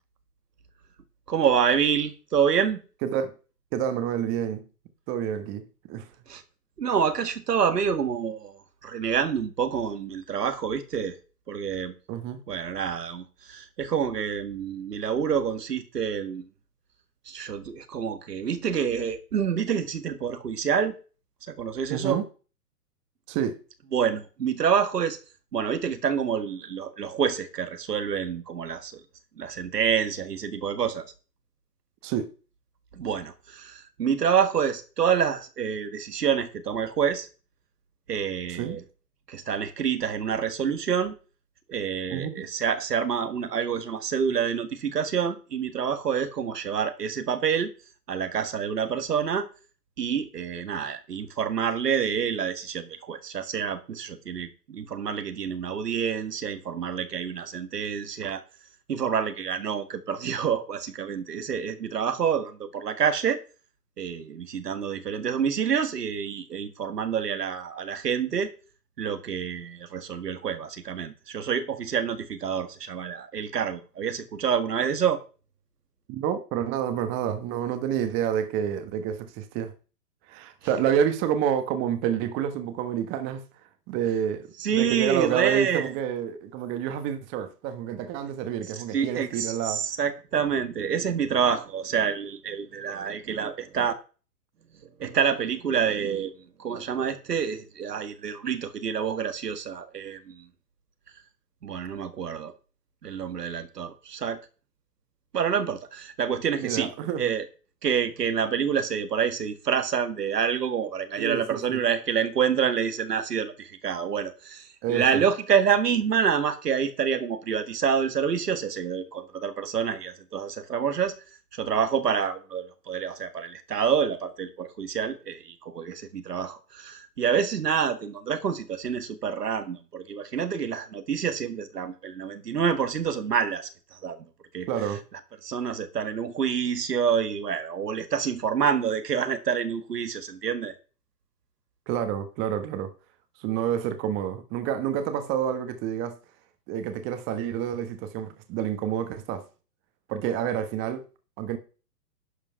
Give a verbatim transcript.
¿Cómo va, Emil? ¿Todo bien? ¿Qué tal? ¿Qué tal, Manuel? Bien, todo bien aquí. No, acá yo estaba medio como renegando un poco con el trabajo, ¿viste? Porque, Ujú. bueno, nada. Es como que mm, mi laburo consiste en... yo- es como que, ¿viste que, ¿viste que existe el Poder Judicial? O sea, ¿conocés eso? Ujú. Sí, Bueno, mi trabajo es, bueno, viste que están como el- lo- los jueces que resuelven como las, las sentencias y ese tipo de cosas. sí. Bueno, mi trabajo es todas las eh, decisiones que toma el juez, Sí. eh, que están escritas en una resolución, eh, Ujú. se, se arma una- algo que se llama cédula de notificación y mi trabajo es como llevar ese papel a la casa de una persona y eh, nada, informarle de la decisión del juez, ya sea, qué sé yo, tiene, informarle que tiene una audiencia, informarle que hay una sentencia, informarle que ganó, que perdió, básicamente. Ese es mi trabajo, andando por la calle, eh, visitando diferentes domicilios e, e informándole a la, a la gente lo que resolvió el juez, básicamente. Yo soy oficial notificador, se llama la- el cargo. ¿Habías escuchado alguna vez de eso? No, pero nada, pero nada. No, no tenía idea de que, de que eso existía. O sea, lo había visto como, como en películas un poco americanas, de, de que llega el Sí, abogado y es como re. que, como que you have been served, ¿sabes? Como que te acaban de servir, que es como que Sí, tienes que ir a la... exactamente. Ese es mi trabajo. O sea, el, el de la, el que la, está, está la película de. ¿Cómo se llama este? Ay, de Rulitos que tiene la voz graciosa. Em, bueno, no me acuerdo el nombre del actor. Zack. Bueno, no importa. La cuestión es Ni que idea. sí, eh, que, que en la película se, por ahí se disfrazan de algo como para engañar a Sí, la sí, persona y una sí. vez que la encuentran le dicen "Ah, ha sido notificado". Bueno, la Eso. lógica es la misma, nada más que ahí estaría como privatizado el servicio, o sea, se deben contratar personas y hacer todas esas tramoyas. Yo trabajo para uno de los poderes, o sea, para el Estado, en la parte del Poder Judicial, eh, y como que ese es mi trabajo. Y a veces nada, te encontrás con situaciones súper random, porque imagínate que las noticias siempre, el noventa y nueve por ciento son malas que estás dando, porque Claro. las personas están en un juicio y bueno, o le estás informando de que van a estar en un juicio, ¿se entiende? Claro, claro, claro. Eso no debe ser cómodo. ¿Nunca, nunca te ha pasado algo que te digas eh, que te quieras salir de la situación porque- de lo incómodo que estás? Porque, a ver, al final, aunque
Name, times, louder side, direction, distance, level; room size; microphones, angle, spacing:
voice 1, 1.3-2.8 6.3-6.4 6.8-11.1 11.5-11.9 12.5-16.4 17.3-20.9 21.5-22.2 23.9-25.2 25.5-29.0 29.4-31.1 32.9-37.3 38.1-38.8 39.3-41.1 41.7-47.7 48.1-49.5 50.0-58.4 58.9-63.4 64.0-68.5 69.0-75.2 84.6-85.9 88.9-93.9 95.0-96.3 96.6-100.5 101.6-102.5 103.0-104.4 105.3-106.9 107.2-107.4 107.8-121.1 121.5-134.2 134.5-134.7 135.4-140.7, right 7 dB, 80° right, 1.8 m, -27 dB
voice 2, 3.7-4.6 5.1-6.1 12.1-12.4 21.9-22.2 23.3-23.5 32.0-32.3 38.6-38.8 42.1-42.5 76.1-79.7 80.3-83.4 83.9-89.8 106.6-107.3 111.2-111.8 114.8-115.2 134.7-135.0 141.9-142.9 143.4-146.2 146.7-149.4 150.1-151.0 151.4-151.6, right 9 dB, 25° right, 1.2 m, -28 dB
11.0 x 5.1 x 5.7 m
hypercardioid pair, 130°, 47 cm